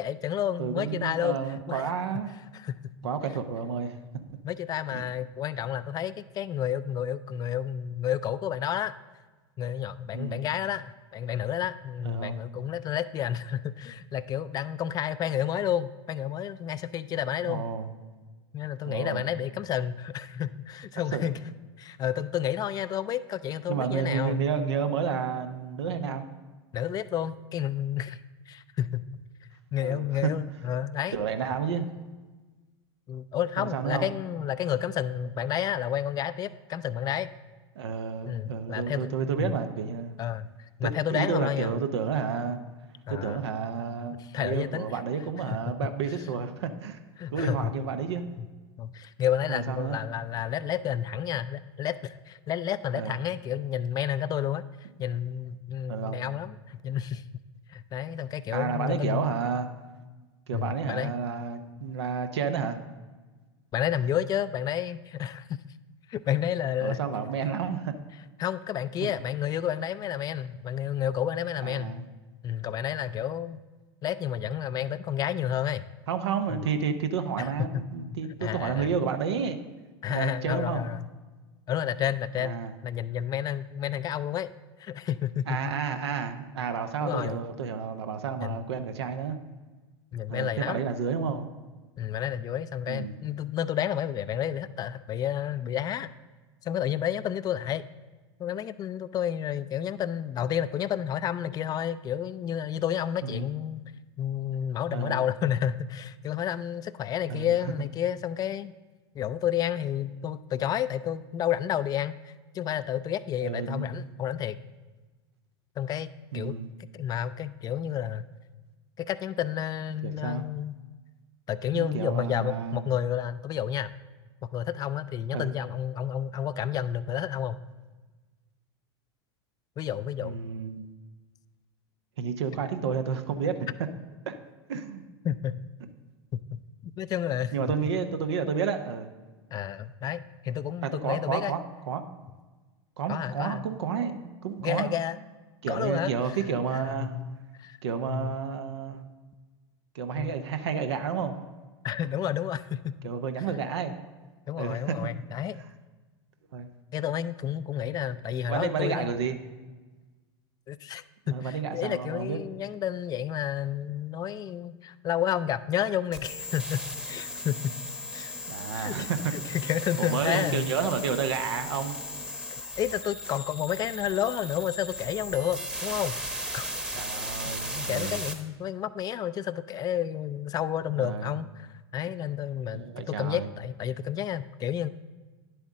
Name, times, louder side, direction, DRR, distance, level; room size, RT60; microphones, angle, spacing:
voice 1, 0.0-1.4 1.7-1.8 2.5-2.7 4.4-8.9 9.6-17.6 18.5-24.4 26.7-28.2 28.5-29.2 29.7-31.2 33.1-37.3 38.3-39.6 40.2-41.7 43.1-43.4 44.2-44.9 45.7-45.9 47.2-47.7 48.4-48.5 48.8-54.7 55.0-57.3 57.7-59.3 60.5-61.1 63.7-65.6 66.1-67.0 68.4-72.0 72.4-73.6 74.0-75.9 76.5-76.6 77.4-77.8 78.4-78.9 80.0-81.1 81.7-84.5 84.8-85.7 87.0-87.4 88.4-88.6 90.1-90.8 92.0-96.1 96.6-97.8 98.4-103.8 104.2-108.7 109.1-114.6 115.8-116.6 116.9-118.3 119.0-120.8 121.5-123.9 124.4-127.6 129.8-130.4 135.2-135.6 136.3-137.5 139.5-141.5 143.1-143.7 144.6-145.2 145.7-146.4 146.7-147.8 148.1-148.4 150.2-150.3 151.8-152.9 154.5-155.6 156.9-159.1 160.7-166.8 167.1-167.8 168.1-168.3 168.7-170.6 172.5-176.7 177.3-177.4 177.7-184.9, left 10 dB, 30° left, 15 dB, 0.3 m, -31 dB
voice 2, 0.6-2.3 3.0-4.2 4.9-5.0 10.1-10.4 12.0-12.4 17.4-17.9 18.8-19.2 21.1-21.3 23.7-26.3 29.8-30.3 31.1-31.9 33.6-34.1 37.8-40.2 40.8-42.6 43.1-47.0 47.3-48.3 49.5-50.0 52.9-53.2 55.9-56.2 58.5-59.7 60.5-62.8 66.8-67.9 69.0-69.1 71.6-72.0 76.1-79.6 80.1-80.9 82.4-82.7 85.5-89.4 90.3-91.5 92.9-93.1 103.2-103.5 104.9-105.3 107.3-107.5 113.4-114.1 116.3-116.7 120.0-120.4 121.7-122.8 125.3-125.5 130.2-130.9 132.2-133.6 134.3-134.4 134.7-135.0 137.5-139.1 140.8-142.1 143.0-144.9 145.6-147.1 147.8-149.1 149.9-151.4 153.0-154.0 154.6-155.1 156.5-156.7 158.5-159.4 161.3-162.4 168.5-169.3 170.0-172.0 176.9-178.2 181.0-181.4 182.7-183.5, right 6 dB, 80° right, 8 dB, 0.6 m, -31 dB
sound 1, 166.1-178.3, left 1 dB, 5° right, 0.9 m, -37 dB
10.0 x 7.7 x 3.6 m, 1.3 s
hypercardioid pair, 90°, 14 cm